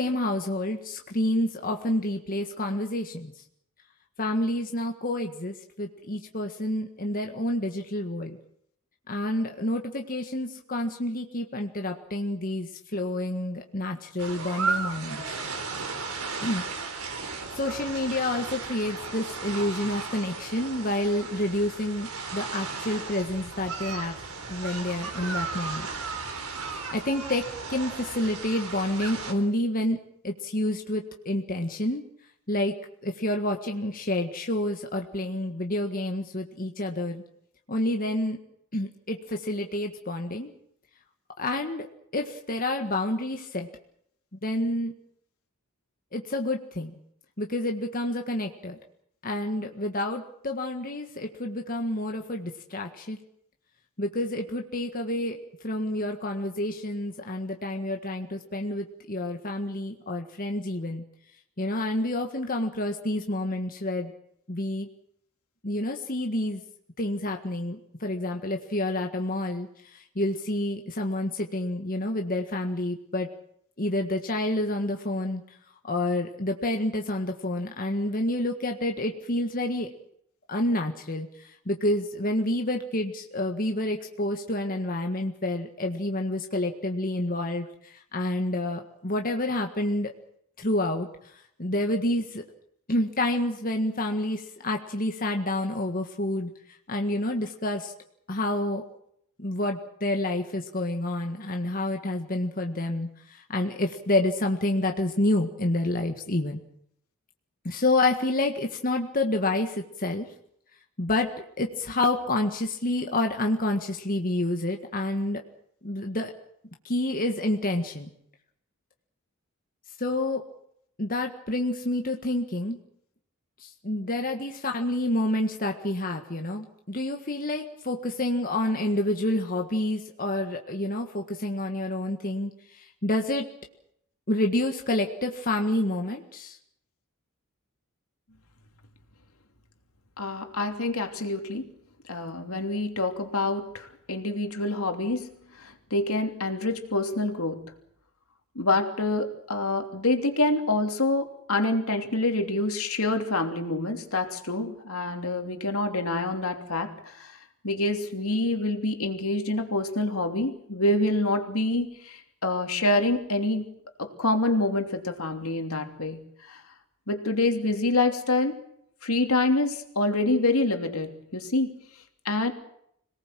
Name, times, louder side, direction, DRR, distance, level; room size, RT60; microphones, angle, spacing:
voice 1, 0.0-3.3 4.2-8.4 9.1-15.4 16.4-16.6 17.5-24.1 24.5-25.9 26.9-30.0 30.2-32.0 32.5-32.7 33.0-37.2 37.7-38.4 38.7-40.5 41.4-41.9 42.1-43.7 44.4-44.9 46.1-47.0 47.4-48.8 49.2-53.2 54.0-61.0 61.6-64.1 64.5-64.9 65.6-66.6 67.0-69.7 69.9-73.3 73.8-75.4 75.8-79.9 80.5-81.3 81.6-87.7 88.1-90.1 90.6-91.1 91.6-92.4 92.9-96.5 96.9-97.9 98.3-98.8 99.4-106.6 107.6-110.3 111.0-115.4 115.8-116.3 116.8-118.1 120.0-120.4 121.0-122.8 123.6-132.5 132.8-133.5 134.3-136.6, left 1 dB, 40° left, 4 dB, 1.7 m, -28 dB
sound 1, 14.2-29.3, right 4 dB, 80° right, 4.2 m, -35 dB
voice 2, 140.2-141.6 142.1-145.3 145.6-147.6 148.5-157.4 157.6-163.7 164.0-166.6 167.1-168.6 169.0-171.7 172.2-172.5, left 2 dB, 80° left, 5 dB, 3.0 m, -26 dB
26.0 x 19.0 x 7.6 m, 0.71 s
head